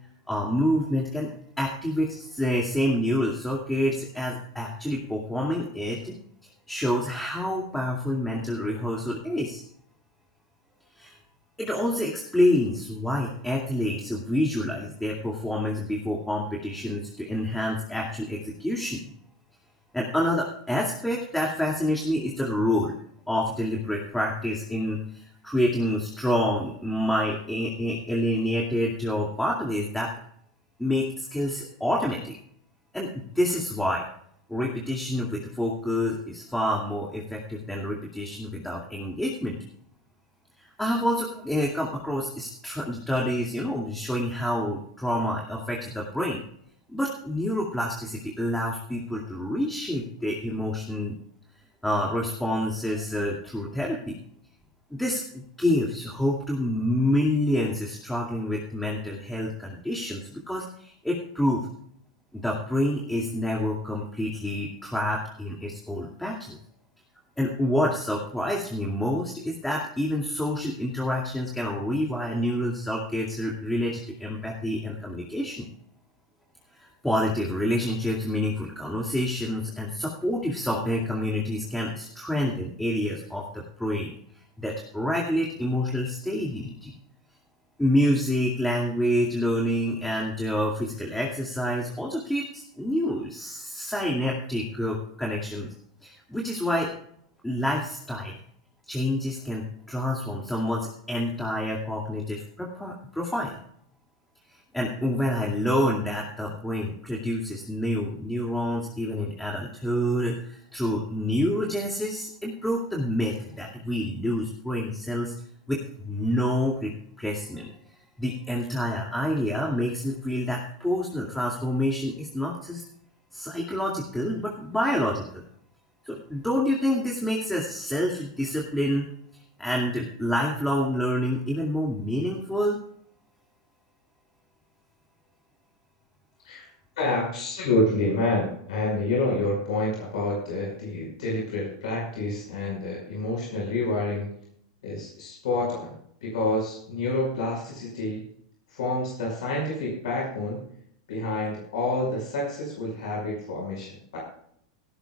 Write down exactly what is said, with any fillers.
Uh, movement can activate the same neural circuits as actually performing it, shows how powerful mental rehearsal is. It also explains why athletes visualize their performance before competitions to enhance actual execution. And another aspect that fascinates me is the role of deliberate practice in creating strong, myelinated pathways that make skills automatic. And this is why repetition with focus is far more effective than repetition without engagement. I have also uh, come across st- studies, you know, showing how trauma affects the brain. But neuroplasticity allows people to reshape their emotion uh, responses uh, through therapy. This gives hope to millions struggling with mental health conditions because it proves the brain is never completely trapped in its old pattern. And what surprised me most is that even social interactions can rewire neural circuits re- related to empathy and communication. Positive relationships, meaningful conversations, and supportive software communities can strengthen areas of the brain that regulate emotional stability. Music, language learning, and uh, physical exercise also creates new synaptic uh, connections, which is why lifestyle changes can transform someone's entire cognitive profi- profile. And when I learned that the brain produces new neurons even in adulthood through neurogenesis, it broke the myth that we lose brain cells with no replacement. The entire idea makes me feel that personal transformation is not just psychological but biological. So, don't you think this makes a self discipline and lifelong learning even more meaningful? Absolutely, man. And you know, your point about uh, the deliberate practice and uh, emotional rewiring is spot on because neuroplasticity forms the scientific backbone behind all the successful habit formation.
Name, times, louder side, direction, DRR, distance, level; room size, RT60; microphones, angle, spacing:
voice 1, 0.3-6.2 6.7-9.6 11.0-11.2 11.6-19.0 19.9-22.9 23.3-30.1 30.8-32.4 32.9-34.1 34.5-39.6 40.6-46.4 46.9-51.1 51.8-54.2 54.9-61.7 62.3-66.6 67.4-75.7 76.7-84.1 84.6-86.9 87.8-95.7 96.0-96.9 97.4-98.4 98.9-103.6 104.7-115.3 115.7-116.9 117.2-117.7 118.2-122.8 123.3-125.4 126.0-129.1 129.6-132.8, left 1 dB, 5° left, -2 dB, 2.3 m, -28 dB
voice 2, 137.0-144.3 144.8-145.9 146.2-148.2 148.7-150.6 151.1-154.2, left 2 dB, 80° left, -3 dB, 5.3 m, -28 dB
17.0 x 13.5 x 2.3 m, 0.66 s
hypercardioid pair, 115°, 3 cm